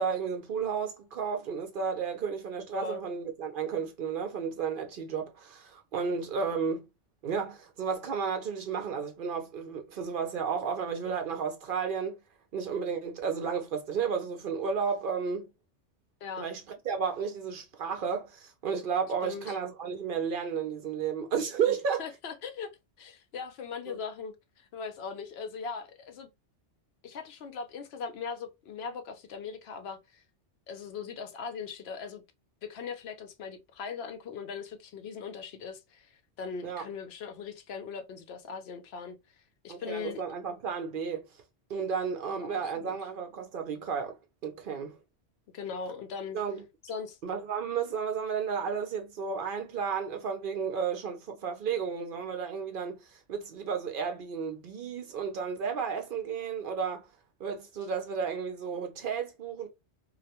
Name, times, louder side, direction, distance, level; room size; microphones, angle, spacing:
voice 1, 0.0-6.9 7.2-12.2 12.5-15.5 16.4-22.0 23.9-24.0 36.6-36.9 39.7-41.3 41.7-44.1 44.4-45.0 46.3-46.6 47.2-57.0 57.4-59.7, right 6 dB, 60° right, 0.6 m, -33 dB
voice 2, 19.2-19.6 21.7-22.7 23.0-26.3 27.0-30.2 30.7-32.2 32.6-40.2 42.3-43.0 45.5-46.4 46.8-47.2, left 5 dB, 70° left, 0.8 m, -40 dB
2.3 x 2.1 x 2.8 m
omnidirectional pair, 1.2 m